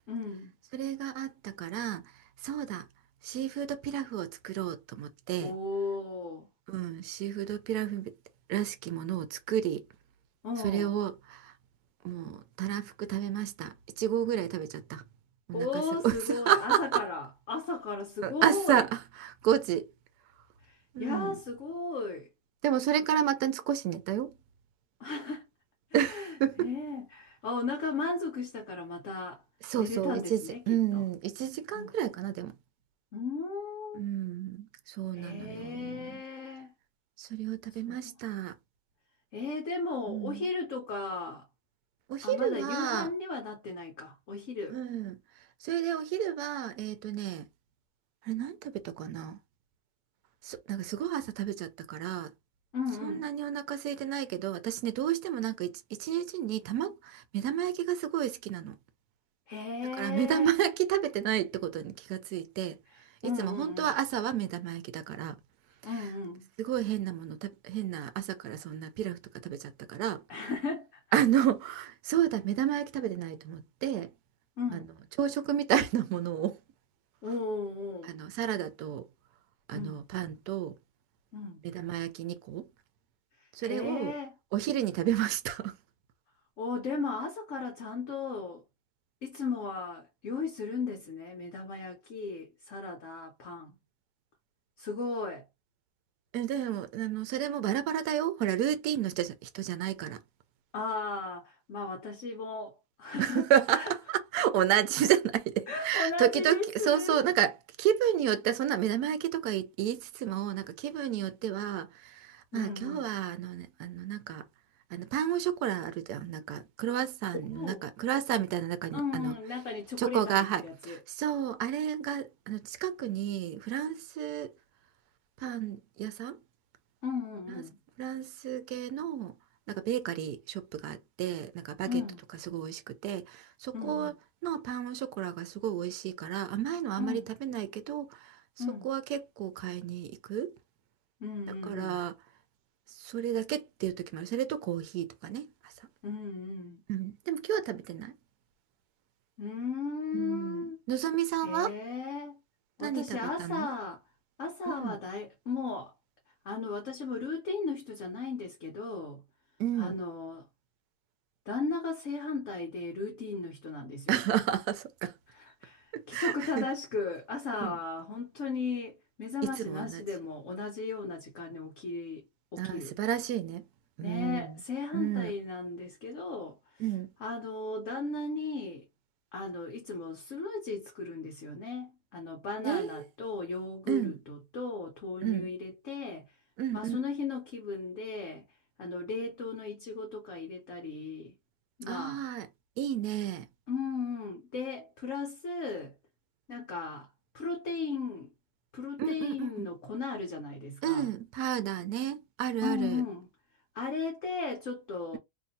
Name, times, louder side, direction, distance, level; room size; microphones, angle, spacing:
voice 1, 0.1-0.5 5.4-6.5 10.4-10.9 15.5-18.8 20.6-22.3 25.0-25.4 25.9-29.4 29.8-31.0 31.7-31.9 33.1-34.0 35.1-36.7 37.7-38.2 39.3-41.4 42.2-44.8 52.7-53.3 59.5-60.5 63.2-63.9 65.8-66.5 70.3-71.0 74.6-74.9 77.2-78.1 79.7-80.0 81.3-81.6 83.6-84.3 86.6-88.6 89.2-93.7 94.8-95.4 100.7-103.4 103.7-103.9 105.7-107.3 112.5-113.1 117.5-117.8 118.9-121.0 127.0-127.8 131.8-132.2 133.7-134.1 137.0-137.3 138.6-138.9 141.2-142.1 146.0-146.8 149.4-150.8 151.4-152.4 152.8-154.0 154.4-155.9 156.4-159.2 159.8-160.5 161.5-164.2 165.3-172.2 172.5-172.9 174.0-176.6 177.2-178.8 179.3-186.2 186.7-188.4 188.8-191.3 191.8-192.2 193.7-195.9 196.5-197.1 197.3-198.3 198.7-201.1 202.6-203.3 203.7-205.2, left 4 dB, 60° left, 1.0 m, -36 dB
voice 2, 0.7-2.0 2.4-2.9 3.2-5.5 6.7-8.1 8.5-9.8 10.6-11.5 12.0-15.0 15.5-17.0 18.2-18.9 19.2-19.9 20.9-21.4 22.6-24.3 25.9-26.7 29.6-32.5 33.9-36.2 37.2-38.5 40.1-40.5 42.1-43.1 44.7-45.2 45.6-47.4 48.2-49.4 50.4-52.3 53.0-58.8 60.0-62.8 63.2-65.3 66.6-70.2 71.1-74.1 74.7-74.8 75.2-76.6 78.0-79.0 79.7-80.7 81.6-82.6 83.5-84.1 84.5-85.7 96.3-100.2 103.2-106.6 106.9-107.5 107.8-114.4 114.9-119.3 120.0-124.5 125.4-126.4 128.0-129.4 129.7-132.0 132.5-134.1 134.4-138.4 138.8-140.5 141.7-142.1 143.0-145.4 146.9-148.1 150.1-151.7 152.8-153.7 154.7-155.0 159.6-159.9 164.1-165.1 165.9-166.7 167.6-167.8 169.4-170.0 172.6-173.6 174.0-174.6 174.9-175.3 176.8-177.1 182.6-183.0 183.9-184.1 185.2-185.5 186.6-187.0 191.9-192.5 192.8-193.5 199.0-199.7 200.8-203.0, right 10 dB, 75° right, 1.1 m, -31 dB
2.8 x 2.6 x 4.0 m
omnidirectional pair, 1.8 m